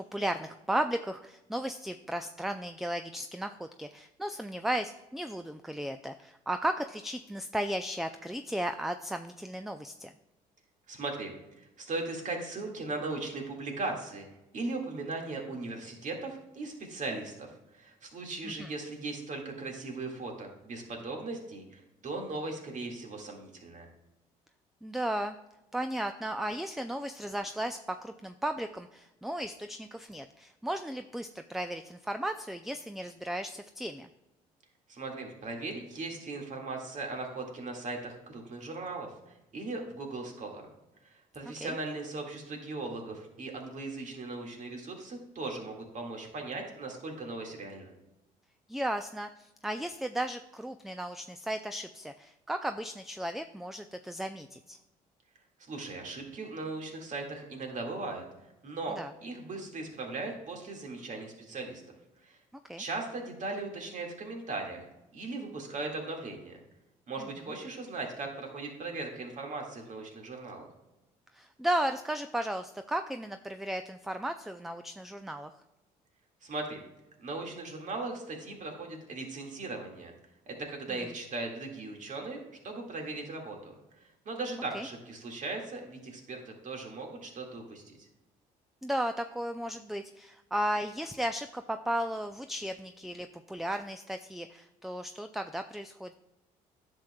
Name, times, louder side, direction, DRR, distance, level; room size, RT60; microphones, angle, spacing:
voice 1, 0.0-10.1 18.4-18.7 24.8-25.4 25.7-34.1 41.6-41.7 48.7-54.8 59.0-59.1 62.7-62.8 67.2-67.3 71.3-75.5 84.7-84.9 88.8-96.1, right 1 dB, ahead, 9 dB, 0.3 m, -35 dB
voice 2, 10.9-14.3 14.5-23.9 34.9-40.7 41.0-47.9 55.7-58.2 58.6-61.8 62.2-62.4 62.8-66.6 67.1-70.7 76.4-76.8 77.2-80.1 80.5-88.1, right 3 dB, 50° right, 2 dB, 1.9 m, -38 dB
10.0 x 6.4 x 2.3 m, 0.96 s
supercardioid pair, 70°, 17 cm